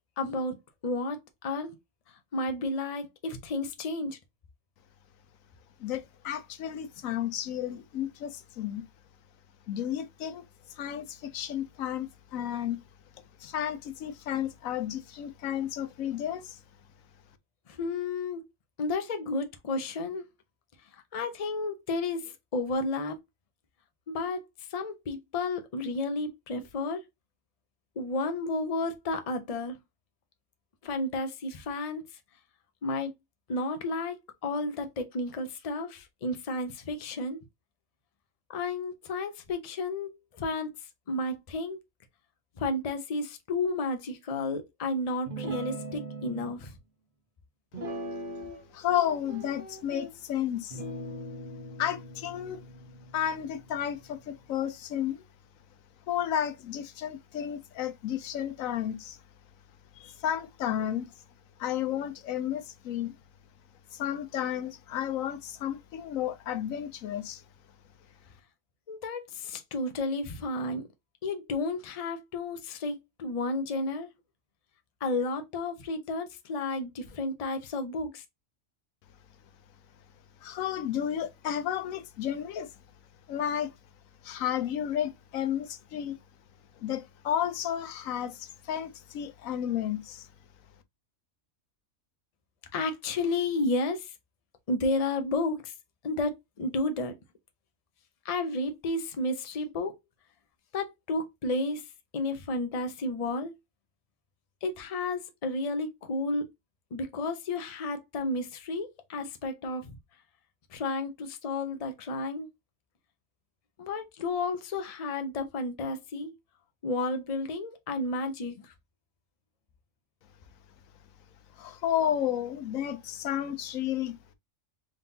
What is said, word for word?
about what Earth might be like if things changed. That actually sounds really interesting. Do you think science fiction fans and fantasy fans are different kinds of readers? Hmm, that's a good question. I think there is overlap, but some people really prefer one over the other. Fantasy fans might not like all the technical stuff in science fiction, and science fiction fans might think fantasy is too magical and not realistic enough. Oh, that makes sense. I think I'm the type of a person who likes different things at different times. Sometimes I want a mystery, sometimes I want something more adventurous. That's totally fine. You don't have to stick to one genre. A lot of readers like different types of books. How do you ever mix genres? Like, have you read a mystery that also has fantasy elements? Actually, yes, there are books that do that. I read this mystery book that took place in a fantasy world. It has really cool because you had the mystery aspect of trying to solve the crime, but you also had the fantasy, world building, and magic. Oh, that sounds really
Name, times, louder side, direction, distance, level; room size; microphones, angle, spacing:
voice 1, 0.2-0.6 0.8-1.8 2.3-4.2 17.7-18.4 18.8-20.3 21.1-23.2 24.1-24.4 24.7-27.0 28.0-29.8 30.8-32.0 32.8-33.1 33.5-37.4 38.5-40.7 41.1-41.8 42.6-46.8 68.9-70.8 71.2-74.1 75.0-78.2 92.7-94.1 94.7-95.7 96.0-97.1 98.2-100.0 100.7-101.9 102.1-103.5 104.6-106.5 106.9-109.9 110.7-112.5 113.8-116.3 116.8-118.7, left 2 dB, 35° left, 0.6 m, -32 dB
voice 2, 5.8-8.8 9.7-10.4 10.7-12.8 13.4-16.6 48.7-50.8 51.8-52.6 53.1-55.2 56.1-59.2 59.9-61.1 61.6-63.2 63.9-67.4 80.4-82.7 83.3-83.7 84.2-86.2 86.8-90.3 121.6-124.3, left 10 dB, 85° left, 1.0 m, -32 dB
Guitar, 45.3-46.5 47.7-48.7 48.9-50.1 50.7-54.2, right 1 dB, 35° right, 1.2 m, -40 dB
3.7 x 3.7 x 2.7 m
omnidirectional pair, 1.4 m